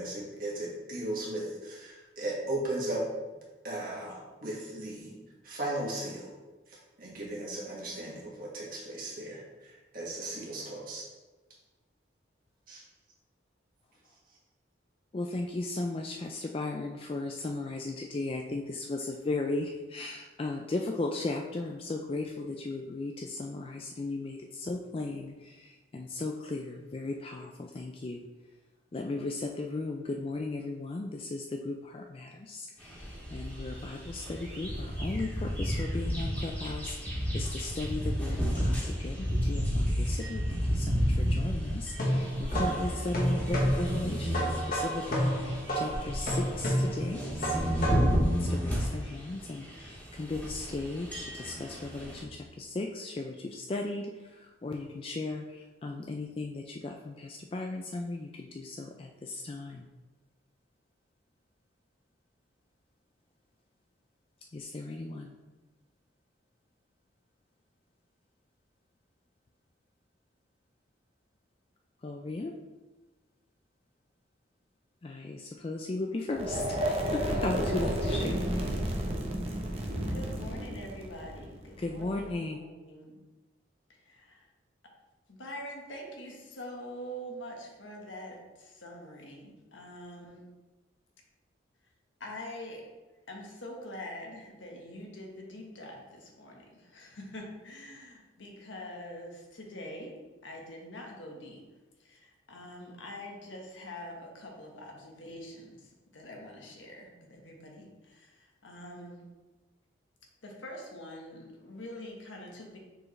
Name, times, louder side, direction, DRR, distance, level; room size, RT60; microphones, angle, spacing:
voice 1, 0.0-3.0 3.6-5.1 5.4-6.3 7.0-9.4 9.9-11.0 12.7-12.8, right 1 dB, 50° right, -4 dB, 1.6 m, -36 dB
voice 2, 15.1-28.3 28.9-59.9 64.5-65.4 72.0-72.5 75.0-78.5 81.8-82.6, left 2 dB, 30° left, 2 dB, 0.3 m, -36 dB
hummingbird fight, 32.8-52.2, equal, 10° left, 1.8 m, -32 dB
sound 1, 41.4-48.3, equal, 50° left, 1.2 m, -31 dB
sound 2, 76.3-82.3, right 1 dB, 30° right, 0.8 m, -32 dB
voice 3, 80.1-83.2 84.1-84.4 85.3-90.4 92.2-92.8 93.3-100.1 100.4-101.6 102.0-109.3 110.4-112.8, left 1 dB, 85° left, 0 dB, 1.3 m, -44 dB
6.4 x 4.8 x 3.2 m, 1.2 s
head